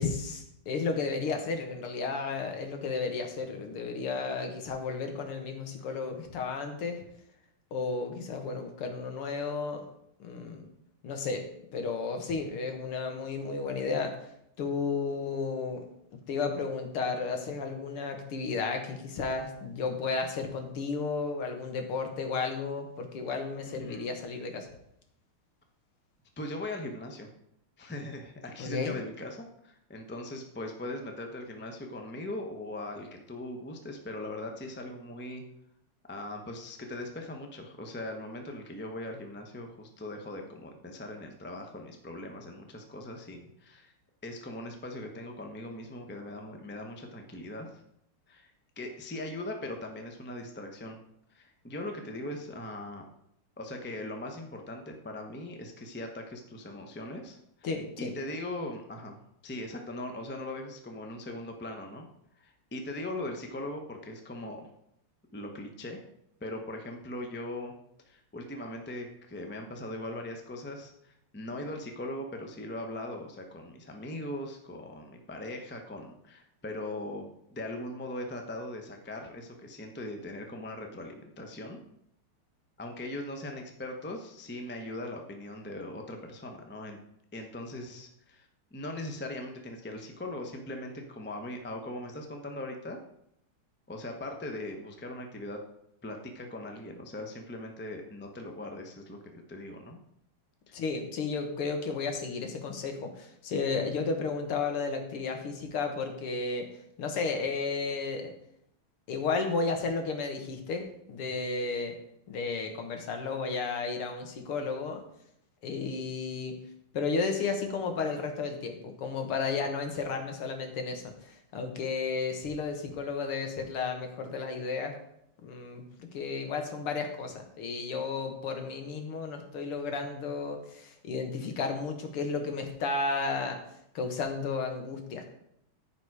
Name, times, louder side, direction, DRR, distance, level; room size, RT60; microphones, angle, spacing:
voice 1, 0.0-7.0 7.7-9.8 10.2-10.7 11.0-14.1 14.6-15.9 16.3-24.7 28.6-28.9 57.6-58.1 100.7-106.7 107.0-108.3 109.1-111.9 112.3-115.0 115.6-116.5 116.9-124.9 125.4-125.8 126.1-133.6 133.9-135.2, left 4 dB, 80° left, 4 dB, 2.3 m, -33 dB
voice 2, 23.7-24.1 26.4-27.3 27.8-35.4 36.0-43.9 44.2-47.8 48.3-48.5 48.8-51.0 51.3-53.1 53.6-57.7 58.0-59.2 59.4-62.1 62.4-64.7 65.3-66.0 66.4-67.7 68.1-81.8 82.8-87.0 87.3-93.0 93.9-95.6 96.0-100.0, left 1 dB, 15° left, 3 dB, 0.3 m, -40 dB
14.5 x 5.2 x 4.8 m, 0.76 s
omnidirectional pair, 2.4 m